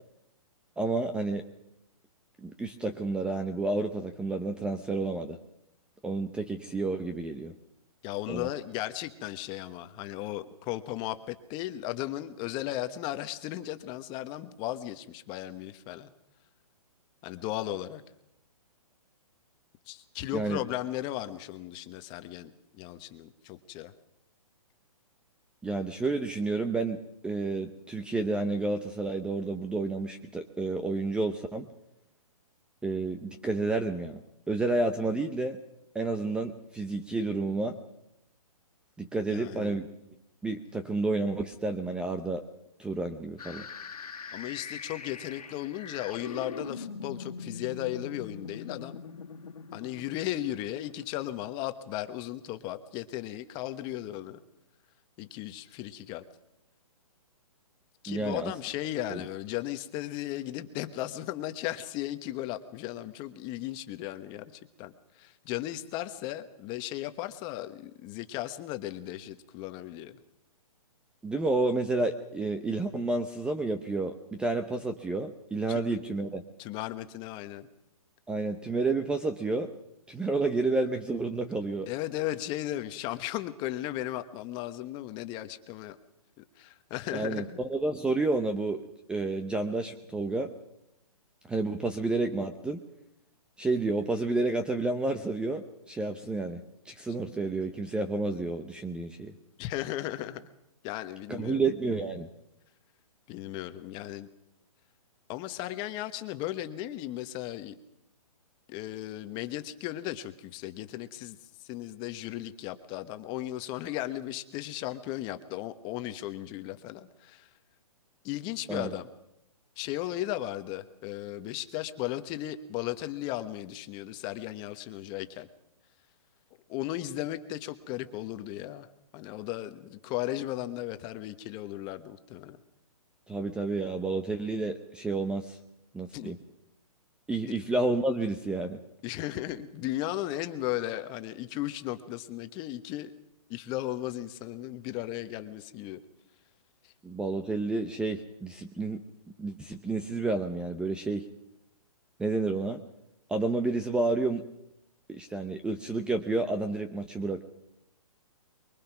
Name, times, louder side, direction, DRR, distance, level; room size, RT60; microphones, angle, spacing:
voice 1, 0.8-1.4 2.4-5.4 6.0-7.5 8.3-8.5 20.3-20.6 25.6-31.7 32.8-35.6 35.9-37.8 39.0-39.9 40.4-42.4 42.8-43.6 58.1-58.5 59.1-59.2 71.2-76.4 78.3-79.7 80.1-81.9 87.1-88.8 89.1-90.5 91.5-92.8 93.6-99.3 101.3-102.3 118.7-118.9 133.3-135.6 135.9-136.4 137.3-138.8 147.0-149.0 149.4-151.3 152.2-152.8 153.3-154.4 155.1-157.4, right 3 dB, 5° right, 8 dB, 0.7 m, -30 dB
voice 2, 8.0-16.1 17.2-18.0 19.9-23.9 39.3-39.8 44.3-49.0 49.7-54.4 55.2-56.2 58.0-70.2 75.7-75.8 76.6-77.7 81.9-86.0 86.4-87.6 99.6-100.5 100.8-101.7 103.3-104.3 105.3-107.7 108.7-111.4 111.6-117.5 118.2-119.1 119.8-125.5 126.7-128.9 129.1-132.6 136.1-136.3 137.5-137.6 139.0-143.1 143.5-146.0 146.8-146.9, left 14 dB, 25° left, 10 dB, 1.2 m, -36 dB
sound 1, 43.4-51.3, left 5 dB, 90° left, 2.5 m, -42 dB
23.5 x 23.0 x 6.0 m, 0.84 s
hypercardioid pair, 145°, 19 cm